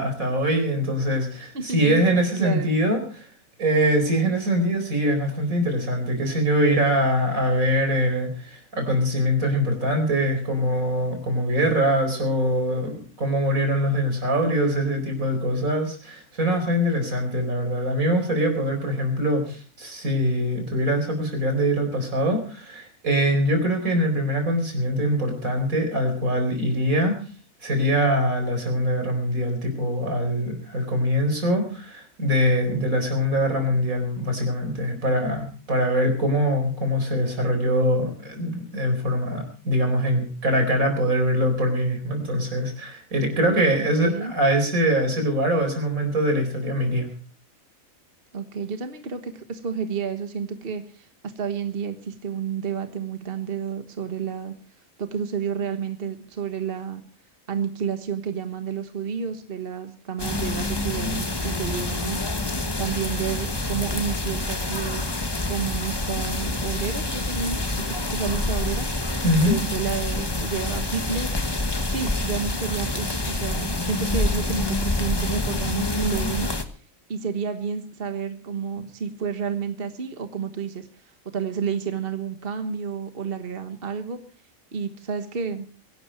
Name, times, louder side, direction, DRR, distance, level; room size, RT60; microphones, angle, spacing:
voice 1, 0.0-3.2 3.6-27.1 27.6-47.1 69.2-69.6, equal, 85° right, 5 dB, 4.8 m, -23 dB
voice 2, 1.5-2.0 2.4-2.7 44.0-44.3 48.3-54.5 55.0-57.0 57.5-62.2 62.8-65.0 65.5-68.9 69.4-71.3 71.9-76.5 77.1-84.2 84.7-85.7, right 6 dB, 45° right, 7 dB, 1.5 m, -30 dB
sound 1, 60.2-76.6, left 2 dB, 20° left, 1.2 m, -27 dB
23.5 x 11.5 x 4.4 m, 0.42 s
omnidirectional pair, 1.4 m